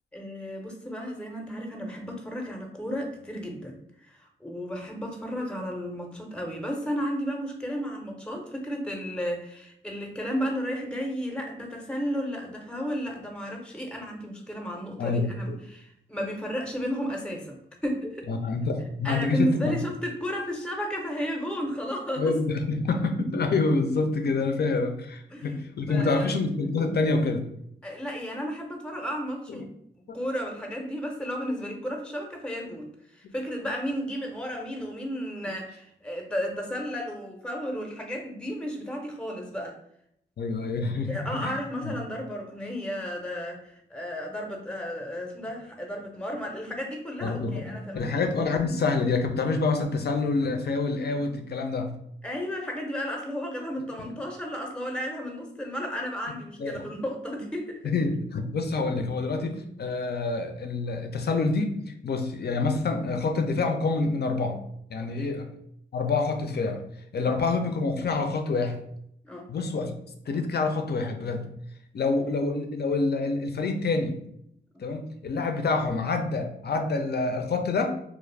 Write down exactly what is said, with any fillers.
آآ بُص بقى زي ما أنت عارف أنا باحب أتفرّج على كورة كتير جدًا، وباحب أتفرّج على الماتشات أوي، بس أنا عندي بقى مشكلة مع الماتشات فكرة ال ال الكلام بقى اللي رايح جاي، لأ ده تسلُّل، لأ ده فاول، لأ ده ما أعرفش إيه، أنا عندي مشكلة مع النقطة دي، أنا م أيوه. ما بيفرّقش بينهم أساسًا. يعني أنت ما أنا تجيش أنت بالنسبة لي بقى شُفت الكورة في الشبكة فهي جون خلاص. أيوه بالضبط كده أنا فاهم. ف لكن ما تعرفيش التصنيفات التانية وكده. أ لأ، يعني أنا أحب أتفرّج آه على الماتش وكورة والحاجات دي، بس اللي هو بالنسبة لي الكورة في الشبكة فهي جون. فكرة بقى مين جِه من ورا مين ومين آآ ت تسلل وفاول والحاجات دي مش بتاعتي خالص بقى. أيوه، أيوه. آآ آه، أعرف مثلًا ضربة ركنية ده آآ ضربة آآ اسمه ده ح ضربة مرمى، الحاجات دي كلّها أوكي، أنا تمام. الحاجات آه، الحاجات السهلة دي، لكن ما بتعرفيش بقى مثلًا تسلل، فاول، out الكلام ده. أيوه الحاجات دي بقى، لأ أصل هو جابها من التمنتاشر لأ أصل هو لعبها من نُص الملعب، أنا بقى عندي مشكلة في النقطة دي. بُصّي هاقول لِك، هو دلوقتي آآ ال التسلل دي بُصّي، يعني مثلًا خط الدفاع مكوّن من أربعة، يعني إيه أربعة خط دفاع، الأربعة دول بيكونوا واقفين على خط واحد. آه، بُص واقفين straight كده على خط واحد بجد. لو لو لو ال ال الفريق التاني تمام، اللاعب بتاعهم عدّى عدّى ال الخط ده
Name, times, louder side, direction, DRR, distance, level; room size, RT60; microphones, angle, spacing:
voice 1, 0.1-17.6 17.8-18.3 19.0-22.3 25.3-25.5 25.9-26.3 27.8-29.7 30.1-39.8 40.7-48.1 52.2-57.8 65.0-65.3 67.1-67.3 69.2-69.5, equal, 5° left, 2 dB, 0.6 m, -33 dB
voice 2, 15.0-15.6 18.3-19.8 22.2-27.4 29.5-29.6 30.1-30.2 40.4-41.5 41.8-42.0 47.2-51.9 54.0-54.1 56.6-56.9 57.8-61.8 62.0-64.6 64.9-65.5 65.9-66.8 67.1-68.8 69.5-69.9 70.3-71.5 71.9-74.2 74.8-77.9, left 3 dB, 50° left, 5 dB, 0.5 m, -27 dB
2.4 x 2.0 x 3.1 m, 0.73 s
cardioid pair, 45°, 21 cm